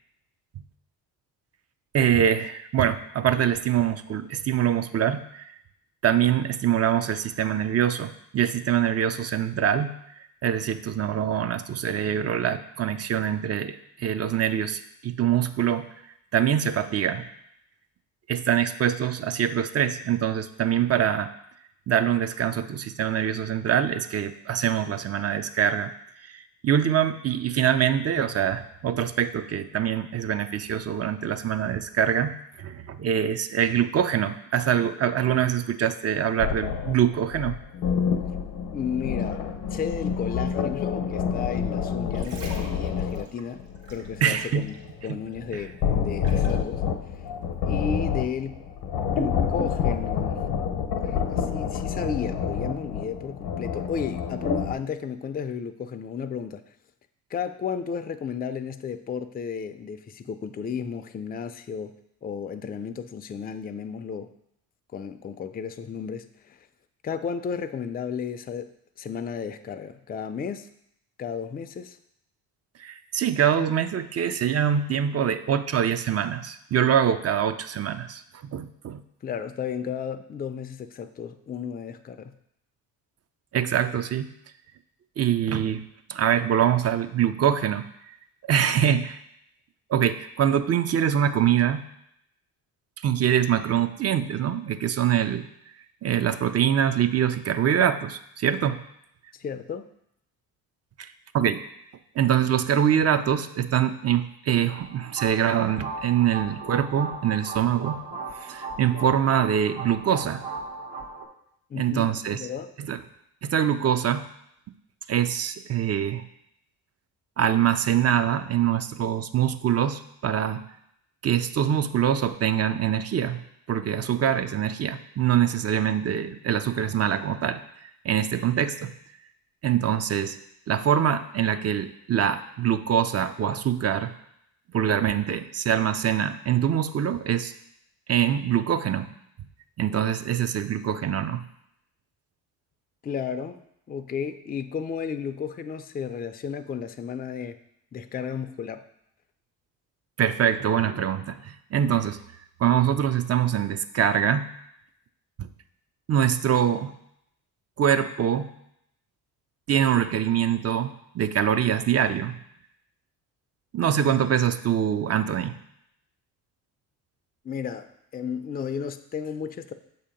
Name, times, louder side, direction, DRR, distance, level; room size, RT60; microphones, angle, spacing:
voice 1, 1.9-5.5 6.0-9.9 10.4-15.9 16.3-17.3 18.3-21.3 21.9-25.9 26.3-37.6 44.2-44.7 45.1-45.2 45.5-45.6 72.8-78.2 78.5-79.0 83.5-84.3 85.2-85.8 86.1-87.8 88.5-89.2 89.9-91.9 93.0-95.5 96.0-98.8 101.3-101.6 102.2-108.0 108.4-110.4 111.8-112.4 112.8-113.0 113.4-114.3 115.1-116.3 117.4-120.6 121.2-123.4 123.7-128.9 129.6-130.4 130.7-134.1 134.7-137.5 138.1-139.1 139.8-141.5 150.2-152.2 152.6-154.5 155.4-155.5 156.1-156.9 157.8-158.5 159.7-162.4 163.7-165.5, right 9 dB, 35° right, 11 dB, 0.5 m, -24 dB
sound 1, 36.4-43.2 43.6-54.7, left 7 dB, 75° left, 0.8 m, -28 dB
voice 2, 38.7-39.4 39.7-43.6 43.9-44.7 45.0-46.8 47.6-48.6 49.1-50.4 51.0-56.6 57.3-61.9 62.2-64.3 64.9-66.7 67.0-68.7 69.0-70.7 71.2-72.0 79.2-82.3 99.3-99.9 111.7-112.7 143.0-143.6 143.9-147.6 147.9-148.8 167.4-169.7, left 7 dB, 20° left, 9 dB, 0.4 m, -33 dB
sound 2, 41.9-45.0 45.3-46.7 47.3-47.4, right 3 dB, 85° right, 1.2 m, -46 dB
sound 3, 104.8-111.3, right 4 dB, 65° right, 1.3 m, -37 dB
6.8 x 2.8 x 5.0 m, 0.75 s
supercardioid pair, 55°, 43 cm